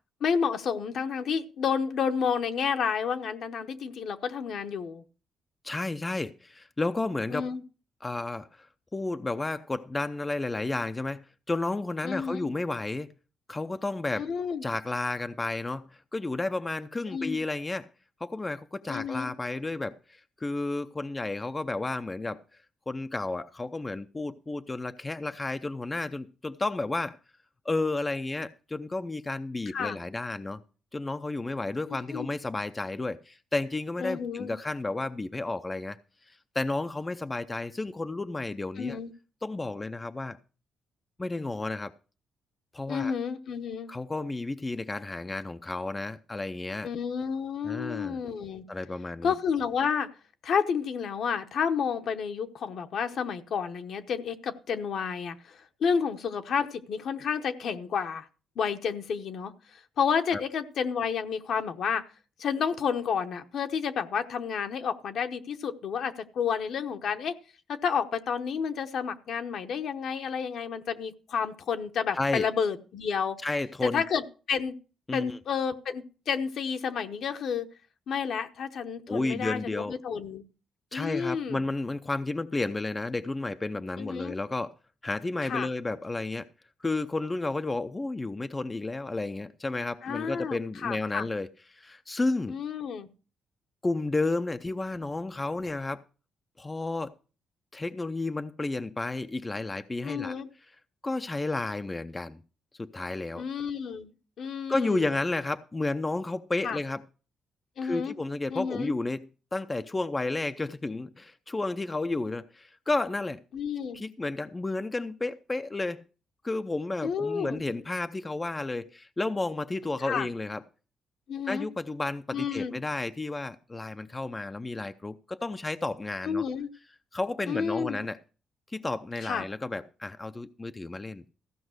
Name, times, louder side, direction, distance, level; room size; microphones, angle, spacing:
voice 1, 0.2-5.0 7.3-7.6 12.0-12.5 14.2-14.6 17.1-17.4 18.9-19.3 29.7-30.0 32.1-32.3 34.0-34.5 38.8-39.1 42.9-43.9 46.8-48.6 49.2-50.1 50.4-58.3 58.6-62.0 62.4-67.4 67.7-73.4 73.8-74.8 75.1-77.7 78.1-80.4 80.9-81.6 84.0-84.4 85.4-85.7 90.0-91.3 92.5-93.1 100.0-100.5 103.4-104.1 104.4-105.2 106.6-106.8 107.8-108.1 108.5-108.9 113.5-114.0 117.0-117.6 120.0-120.3 121.3-121.7 122.3-122.7 126.2-126.7 127.5-128.1 129.2-129.5, left 6 dB, 65° left, 1.0 m, -30 dB
voice 2, 5.6-7.5 8.0-8.7 8.9-11.2 11.5-13.1 13.5-14.3 14.6-17.9 18.2-22.4 22.9-27.2 27.6-30.6 30.9-36.0 36.3-39.0 39.4-40.4 41.2-41.9 42.7-43.1 43.9-46.9 47.6-48.2 48.7-49.3 60.3-60.4 72.1-72.4 73.4-74.0 75.1-75.4 79.1-79.9 80.9-84.7 85.0-86.5 86.8-92.6 93.8-96.0 96.6-97.1 97.7-100.4 101.0-102.4 102.8-103.4 104.7-107.0 107.8-109.2 109.5-113.4 113.9-116.0 116.4-120.6 121.5-126.4 127.1-128.2 128.7-131.2, left 2 dB, 20° left, 0.5 m, -32 dB
15.0 x 5.4 x 6.3 m
cardioid pair, 90°, 0 cm